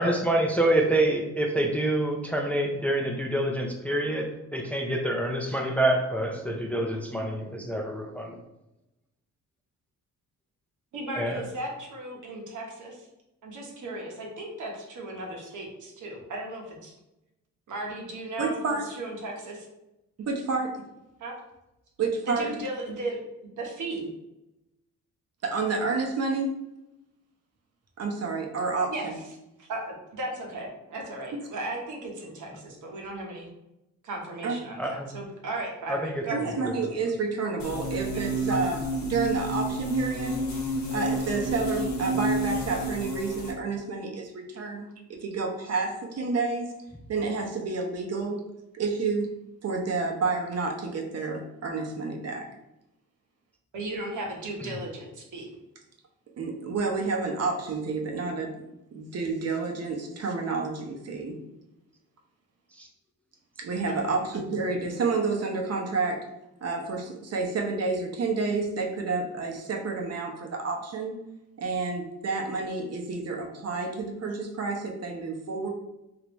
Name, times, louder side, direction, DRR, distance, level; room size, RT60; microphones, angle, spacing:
voice 1, 0.0-8.4 11.2-11.4 34.8-35.2 35.9-36.2 62.8-62.9, right 1 dB, 5° left, 1 dB, 0.5 m, -26 dB
voice 2, 10.9-13.1 13.4-16.9 17.7-18.6 18.9-19.7 21.2-21.3 22.3-24.1 28.9-29.1 29.6-33.5 34.0-36.5 53.7-55.5 63.9-64.1, right 2 dB, 70° right, 0 dB, 1.1 m, -36 dB
voice 3, 18.4-18.9 20.2-20.8 22.0-22.5 25.4-26.6 28.0-29.2 34.4-34.6 36.3-40.4 40.9-46.7 47.1-48.4 48.7-49.3 49.6-52.4 56.4-58.6 58.9-61.4 63.6-66.3 66.6-71.2 71.6-75.7, right 4 dB, 50° right, 2 dB, 0.8 m, -29 dB
sound 1, 37.6-43.5, right 1 dB, 65° left, 1.1 m, -30 dB
3.4 x 2.8 x 3.0 m, 0.92 s
cardioid pair, 80°, 32 cm